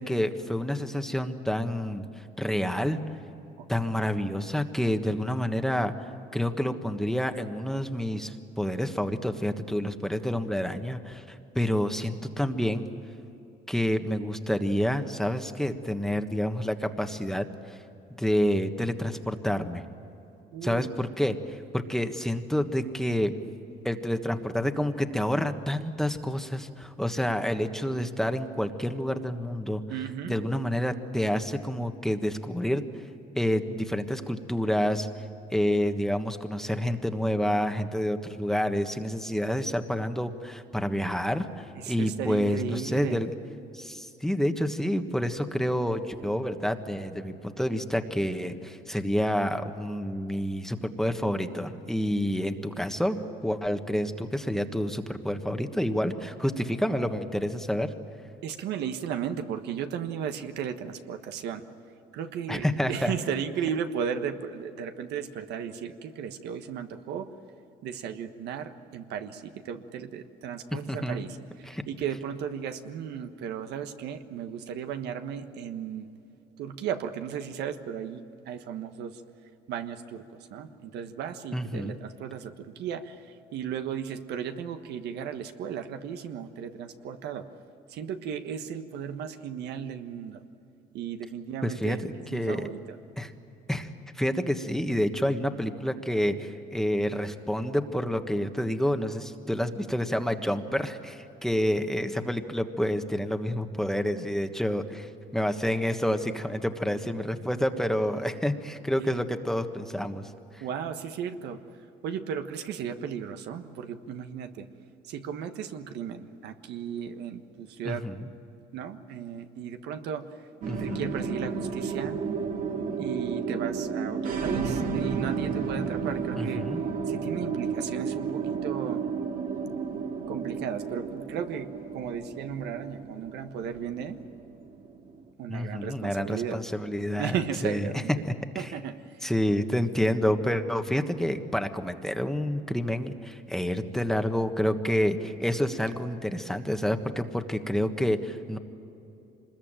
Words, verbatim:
que fue una sensación tan real, tan maravillosa, que de alguna manera creo que lo pondría en uno de mis poderes favoritos. Fíjate tú, los poderes del hombre araña, pero siento también que me gustaría, ¿sabes qué? Tener, digamos, la capacidad de teletransportarme. ¿Sabes por qué? Porque siento de que el teletransportarte como que te ahorra tantas cosas. O sea, el hecho de estar en cualquier lugar del mundo, de Ujú. alguna manera te hace como que descubrir eh, diferentes culturas, eh, digamos, conocer gente nueva, gente de otros lugares, sin necesidad de estar pagando para viajar. Eso Y estaría pues, no sé, increíble. del- sí, de hecho sí, por eso creo yo, ¿verdad? De, de mi punto de vista que sería un- mi superpoder favorito. Y en tu caso, ¿cuál crees tú que sería tu superpoder favorito? Igual, justifícamelo, me interesa saber. Es que me leíste la mente porque yo también iba a decir teletransportación. Creo que estaría increíble poder de, de repente despertar y decir, ¿qué crees? Que hoy se me antojó desayunar en París y que te teletransportes a París y que de pronto digas, "Mm, pero ¿sabes qué? Me gustaría bañarme en Turquía, porque no sé si sabes, pero ahí hay famosos baños turcos, ¿no? Entonces vas y te Ujú. teletransportas a Turquía y luego dices, pero ya tengo que llegar a la escuela rapidísimo, teletransportado. Siento que es el poder más genial del mundo y Pues definitivamente fíjate es mi favorito. que Fíjate que sí, y de hecho hay una película que eh, responde por lo que yo te digo, no sé si tú la has visto, que se llama Jumper, que esa película pues tiene los mismos poderes y de hecho me basé en eso básicamente para decir mi respuesta, pero creo que es lo que todos pensamos. Wow, sí es cierto. Oye, pero ¿crees que sería peligroso? Porque imagínate, si cometes un crimen aquí en tu ciudad, Ujú, ¿no? Eh, y de pronto te quiere perseguir la justicia y te vas a otro país y nadie te puede atrapar. Creo que ujú. sí tiene implicaciones un poquito complicadas, pero creo que, como decía el hombre araña, con un gran poder viene una gran Ujú, una gran responsabilidad. responsabilidad, sí. Exactamente. Sí, te entiendo, pero fíjate que para cometer un crimen e irte largo, creo que eso es algo interesante, ¿sabes por qué? Porque creo que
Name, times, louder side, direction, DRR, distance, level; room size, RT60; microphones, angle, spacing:
voice 1, 0.0-3.0 3.7-5.9 6.3-12.9 13.7-17.8 18.2-19.8 20.6-23.3 23.8-29.8 30.2-32.8 33.3-35.1 35.5-43.3 43.7-53.2 53.4-57.9 62.5-63.1 70.9-71.2 71.6-71.8 81.5-82.0 91.6-92.7 93.2-93.3 93.7-93.9 94.2-110.6 117.8-118.2 120.7-121.1 126.4-126.8 135.5-137.4 137.6-137.9 138.3-138.7 139.2-148.6, equal, ahead, 7 dB, 1.4 m, -28 dB
voice 2, 3.6-4.1 20.5-21.0 29.9-30.3 41.8-43.2 58.4-61.6 62.1-67.3 67.8-76.1 76.6-79.2 79.7-80.2 80.5-87.5 87.9-90.4 90.9-92.0 92.3-93.0 110.6-111.6 112.0-114.7 115.0-118.0 118.7-120.3 120.8-122.2 123.0-126.6 127.1-129.0 130.3-134.2 135.4-136.6 137.2-138.1 138.5-139.2, right 8 dB, 80° right, 7 dB, 1.4 m, -35 dB
sound 1, 120.6-135.2, right 5 dB, 55° right, 2.2 m, -32 dB
25.5 x 21.0 x 9.0 m, 2.8 s
cardioid pair, 110°, 17 cm